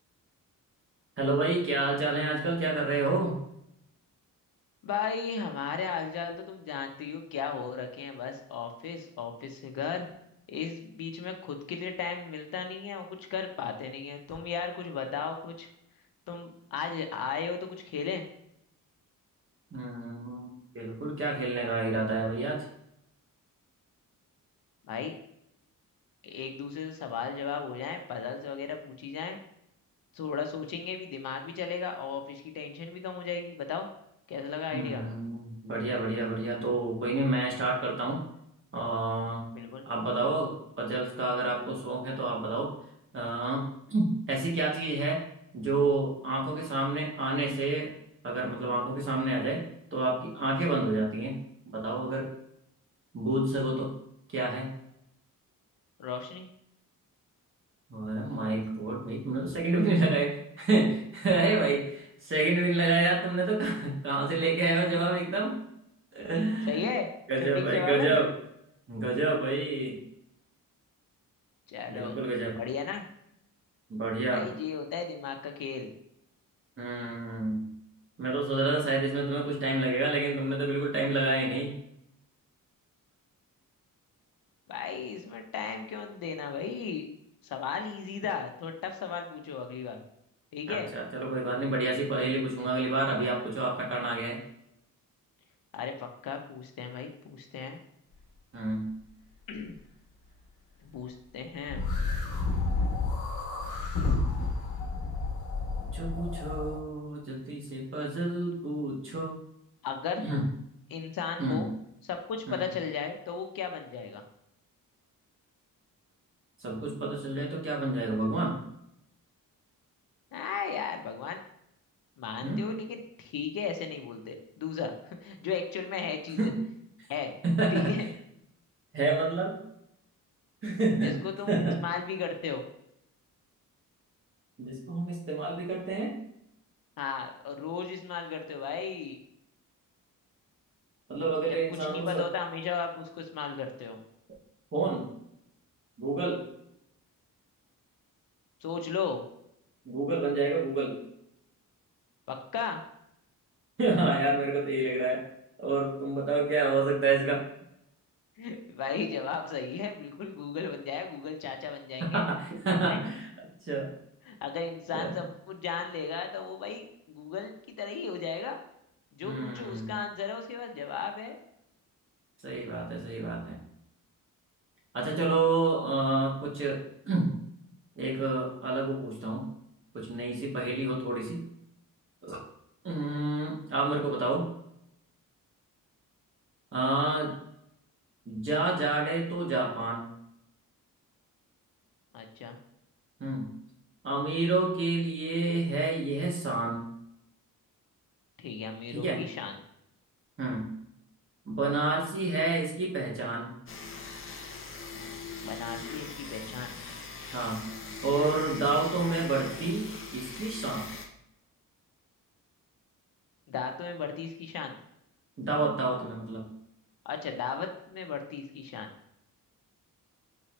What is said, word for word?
Hello भाई, क्या हाल चाल है? आजकल क्या कर रहे हो? भाई हमारे हालचाल तो तुम जानती हो क्या हो रखे हैं। बस ऑफिस ऑफिस से घर। इस बीच में खुद के लिए टाइम मिलता नहीं है और कुछ कर पाते नहीं है। तुम यार कुछ बताओ कुछ। तुम आज आए हो तो कुछ खेलें। हम्म बिल्कुल। क्या खेलने का इरादा है भाई आज? भाई एक दूसरे से सवाल जवाब हो जाए, पजल्स वगैरह पूछी जाए। थोड़ा सोचेंगे भी, दिमाग भी चलेगा और ऑफिस की टेंशन भी कम हो जाएगी। बताओ कैसा लगा आइडिया। हम्म बढ़िया बढ़िया बढ़िया। तो कोई नहीं, मैं स्टार्ट करता हूँ। अ, बिल्कुल। आप बताओ। पजल्स का अगर आपको शौक है तो आप बताओ। अ, ऐसी क्या चीज़ है जो आंखों के सामने आने से, अगर मतलब आंखों के सामने आ जाए तो आपकी आंखें बंद हो जाती हैं? बताओ, अगर बूझ सको तो क्या है? रोशनी। अरे माय गॉड भाई, तुमने तो सेकंड भी नहीं लगाए। अरे भाई, सेकंड भी नहीं लगाया तुमने तो। कहाँ कहाँ से लेके आए हो जवाब एकदम। सही है। गजब सटीक भाई, जवाब है। गजब। गजब भाई। चलो। बिल्कुल गजब। बढ़िया ना। बढ़िया। भाई जी होता है दिमाग का खेल। हम्म मैं तो सोच रहा था शायद इसमें तुम्हें कुछ टाइम लगेगा, लेकिन तुमने तो बिल्कुल टाइम लगाया ही नहीं। भाई इसमें टाइम क्यों देना भाई। सवाल इजी था, थोड़ा टफ सवाल पूछो अगली बार। ठीक है। अच्छा चलो, कोई बात नहीं, बढ़िया सी पहेली पूछूंगा अगली बार। अभी आप पूछो, आपका टर्न आ गया है। अरे पक्का पूछते हैं भाई, पूछते हैं। हम्म पूछते हैं। पूछो पूछो, जल्दी से पजल पूछो। अगर हम्म इंसान को हम्म सब कुछ पता हम्म। चल जाए तो वो क्या बन जाएगा। सब कुछ पता चल जाए तो क्या बन जाएगा? भगवान? हाँ यार भगवान मानते हो, हम्म लेकिन ठीक है ऐसे नहीं बोलते। दूसरा जो एक्चुअल में है चीजें है। ठीक है। है मतलब? जिसको तुम इस्तेमाल भी करते हो। जिसको हम इस्तेमाल भी करते हैं? हाँ और रोज इस्तेमाल करते हो भाई। मतलब अगर जब कुछ इंसान नहीं को पता सब। होता हमेशा आप उसको इस्तेमाल करते हो। फोन? गूगल? सोच लो। गूगल बन जाएगा, गूगल। पक्का। हाँ यार, मेरे को तो यही लग रहा है। और तुम बताओ क्या हो सकता है इसका? भाई जवाब सही है बिल्कुल, गूगल बन जाएगा, गूगल चाचा बन जाएंगे। अच्छा। अगर इंसान सब कुछ जान लेगा तो वो भाई गूगल की तरह ही हो जाएगा। जो पूछो उसका हम्म आंसर है, उसके बाद जवाब है। सही बात है, सही बात है। अच्छा चलो, अ, कुछ एक अलग वो पूछता हूँ। कुछ नई सी पहेली हो थोड़ी सी। हम्म, आप मेरे को बताओ। आ, जा जाड़े तो जापान। अच्छा। हम्म अमीरों के लिए है यह शान। ठीक है, ठीक अमीरों है। की शान। हम्म बनारसी है इसकी पहचान। बनारसी इसकी पहचान। हाँ, और दावतों में बढ़ती इसकी शान। दांतों में बढ़ती इसकी शान। दावत दावत में मतलब। अच्छा दावत में बढ़ती इसकी शान।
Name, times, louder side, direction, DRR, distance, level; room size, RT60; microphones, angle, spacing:
voice 1, 1.2-3.4 19.7-22.7 34.7-38.2 38.7-39.4 39.9-42.7 43.1-45.2 45.5-47.9 48.2-49.6 49.9-51.3 51.6-52.3 53.1-53.9 54.3-54.7 57.9-65.6 66.1-66.8 67.3-68.3 68.9-70.0 71.9-72.6 73.9-74.5 76.8-77.7 78.2-81.7 90.7-94.4 98.5-98.9 105.9-109.4 110.2-110.4 111.4-111.7 112.5-112.7 116.6-118.6 122.4-122.7 126.4-126.5 127.4-127.9 128.9-129.6 130.6-131.2 131.5-131.8 134.6-136.1 141.1-142.2 144.7-145.1 146.0-146.4 149.8-151.0 153.8-155.3 155.6-157.4 162.0-163.3 163.6-163.9 164.9-165.1 169.2-169.9 172.4-173.6 174.9-176.8 177.0-177.3 178.0-179.4 179.9-181.5 182.2-182.4 182.8-184.5 186.7-187.3 188.3-190.1 193.2-193.5 194.0-196.8 198.9-199.2 200.4-200.7 201.5-203.5 207.3-207.6 208.0-210.9 215.4-216.4, right 2 dB, 35° right, -3 dB, 1.2 m, -29 dB
voice 2, 4.8-10.1 10.5-15.7 16.3-18.3 24.9-25.2 26.2-29.4 30.1-33.9 34.3-35.0 39.5-39.9 56.0-56.5 64.9-65.0 66.7-67.1 67.4-68.2 71.7-72.2 72.5-73.0 74.3-75.9 84.7-87.1 87.4-90.0 90.5-90.9 95.7-97.8 99.5-99.8 100.8-101.8 109.8-110.3 110.9-111.7 112.0-114.2 120.3-121.4 122.2-126.5 127.1-127.3 127.7-128.0 131.0-132.6 137.0-139.2 141.5-144.0 148.6-149.3 152.3-152.8 158.4-162.2 162.7-163.0 164.3-168.6 169.1-171.4 192.1-192.6 198.4-199.5 205.4-206.8 213.5-214.8 217.1-218.9, left 6 dB, 85° left, 5 dB, 0.7 m, -35 dB
sound 1, 101.7-106.8, left 3 dB, 60° left, 1.2 m, -30 dB
sound 2, 203.7-211.1, left 4 dB, 40° left, 0.6 m, -41 dB
5.3 x 2.8 x 3.1 m, 0.75 s
wide cardioid pair, 135°, 34 cm